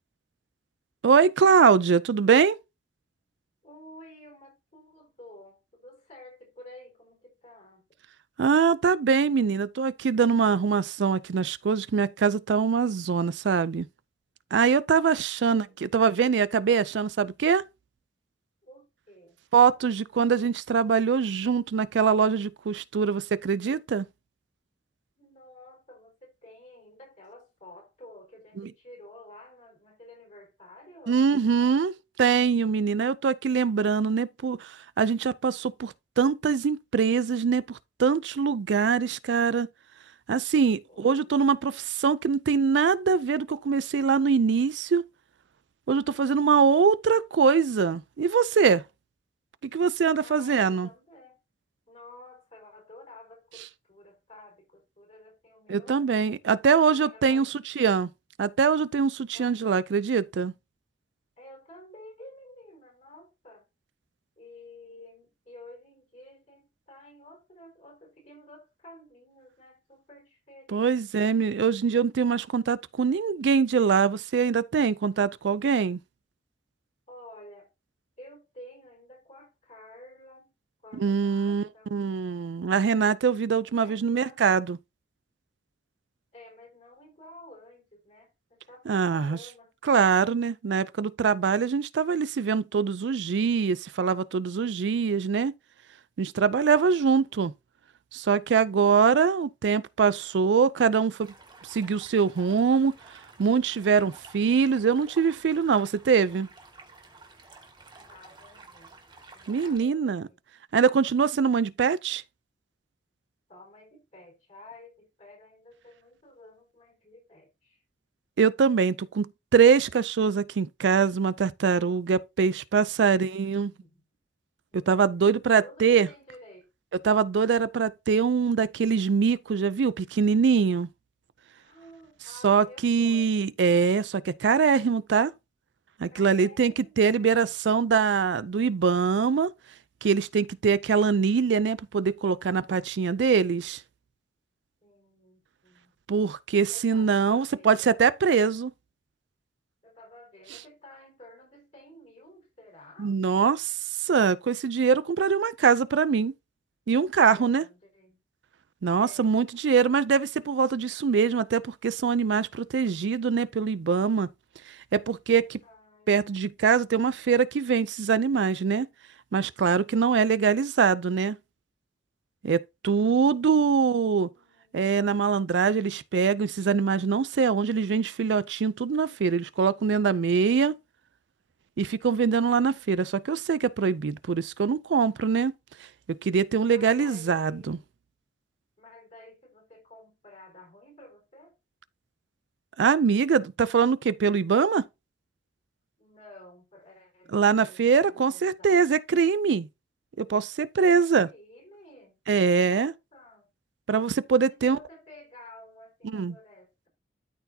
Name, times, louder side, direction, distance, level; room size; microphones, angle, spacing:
voice 1, 1.0-2.6 8.4-13.9 14.5-17.6 19.5-24.1 31.1-39.7 40.3-45.1 45.9-48.8 49.6-50.9 55.7-57.5 57.8-58.1 58.4-60.5 70.7-76.0 81.0-84.8 88.9-89.4 89.9-95.5 96.2-97.5 98.1-101.3 101.7-102.9 103.4-106.5 109.5-110.2 110.7-112.2 118.4-123.7 124.9-126.1 127.0-130.9 132.4-135.3 136.0-139.5 140.0-143.8 146.1-148.7 153.0-153.6 154.0-156.3 156.9-157.6 158.8-164.3 164.9-165.6 166.1-168.9 169.3-171.4 172.4-174.3 174.7-180.7 181.8-185.5 186.1-187.8 192.8-194.8 197.3-199.7 200.2-201.3 202.3-202.9 203.9-204.8 206.1-206.3, right 6 dB, 80° right, 0.4 m, -23 dB
voice 2, 3.6-7.8 15.5-15.9 18.6-19.4 25.2-31.3 40.9-41.5 50.2-51.4 51.9-56.1 56.5-58.1 59.3-59.6 61.4-63.7 64.4-71.1 77.1-77.7 78.2-80.5 80.8-82.1 83.7-84.4 86.3-90.2 96.7-97.5 108.0-109.0 109.3-110.4 113.5-117.8 123.7-124.0 124.7-124.9 125.2-126.7 131.6-133.5 136.1-137.7 144.8-145.9 146.7-148.6 149.8-153.2 157.3-158.2 159.0-159.6 165.6-166.5 173.1-174.9 186.7-187.9 188.8-191.5 196.0-198.8 200.9-203.5 204.5-206.9, left 1 dB, 45° left, 4.5 m, -51 dB
Stream, 101.2-109.8, right 3 dB, 25° right, 2.0 m, -51 dB
13.0 x 4.4 x 2.7 m
head